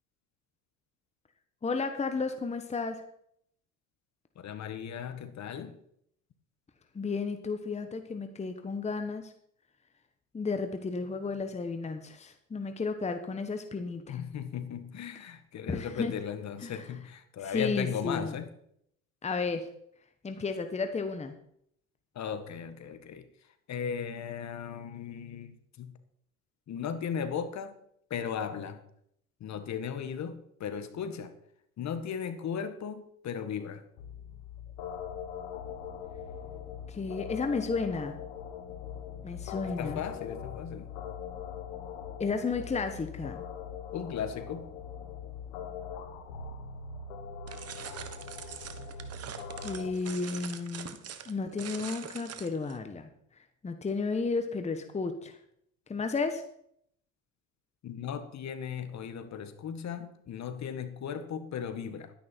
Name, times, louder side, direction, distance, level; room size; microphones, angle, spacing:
voice 1, 1.6-3.0 6.9-9.3 10.3-14.2 15.7-16.1 16.6-16.8 17.4-18.4 19.2-19.7 20.2-21.3 36.9-38.1 39.2-40.0 42.2-43.4 49.6-51.0 51.3-53.1 53.6-55.4 55.9-56.4, left 4 dB, 15° left, 1.2 m, -33 dB
voice 2, 4.3-5.8 14.1-18.5 22.1-23.3 23.7-25.9 26.7-27.8 28.1-28.8 29.4-31.3 31.8-33.8 39.6-40.9 43.9-44.7 57.8-62.1, left 7 dB, 45° left, 1.6 m, -36 dB
sound 1, 34.0-49.9, left 7 dB, 80° left, 1.8 m, -41 dB
sound 2, 47.5-52.8, right 8 dB, 40° right, 1.4 m, -43 dB
11.5 x 10.5 x 4.5 m
supercardioid pair, 90°, 38 cm